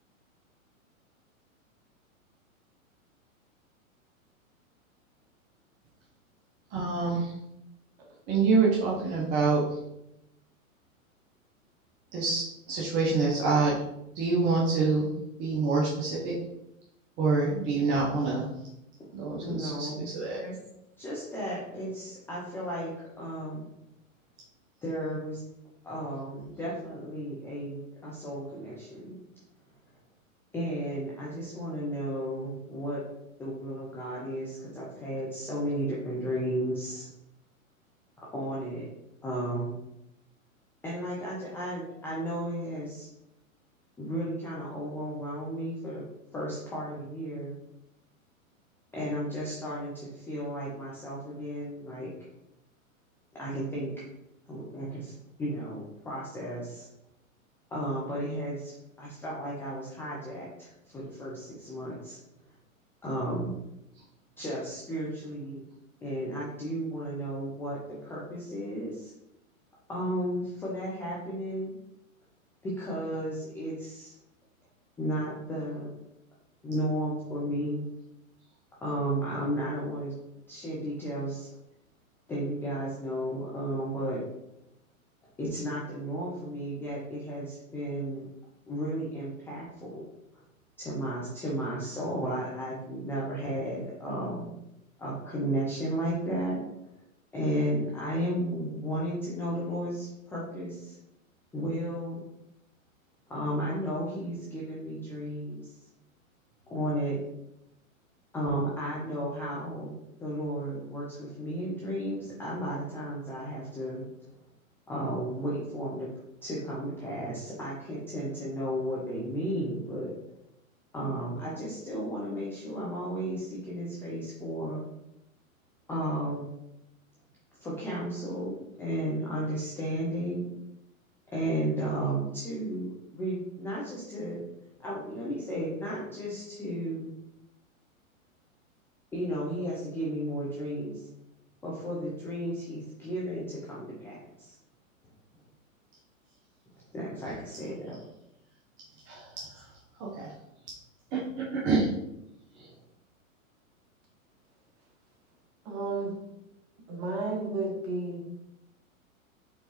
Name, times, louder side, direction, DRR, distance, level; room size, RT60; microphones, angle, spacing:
voice 1, 6.7-7.3 8.3-9.6 12.1-13.7 14.1-15.1 15.4-16.3 17.2-18.5 19.1-20.4 149.1-149.6 150.0-150.3 151.1-151.9 152.6-152.7, right 4 dB, 25° right, -5 dB, 0.8 m, -26 dB
voice 2, 19.2-20.1 20.4-20.6 21.0-23.7 24.8-25.4 25.8-29.2 30.5-33.0 33.4-37.1 38.3-38.9 39.2-39.8 40.8-43.1 44.0-46.0 46.3-47.6 48.9-52.3 53.3-53.9 54.5-56.9 57.7-62.2 63.0-63.6 64.4-65.6 66.0-69.1 69.9-71.8 72.6-74.1 75.0-75.9 76.6-77.9 78.8-80.1 80.5-81.5 82.3-84.2 85.4-88.3 88.7-90.0 90.8-94.6 95.0-96.6 97.3-101.0 101.5-102.2 103.3-105.7 106.7-107.2 108.3-114.1 114.9-116.1 116.4-120.1 120.9-124.9 125.9-126.5 127.5-130.5 131.3-134.4 134.8-137.1 139.1-141.1 141.6-144.6 146.9-148.1, right 1 dB, 5° left, -7 dB, 0.4 m, -34 dB
voice 3, 155.7-156.2 156.9-158.2, right 3 dB, 40° right, -1 dB, 1.7 m, -32 dB
4.6 x 3.9 x 3.0 m, 0.84 s
hypercardioid pair, 120°, 42 cm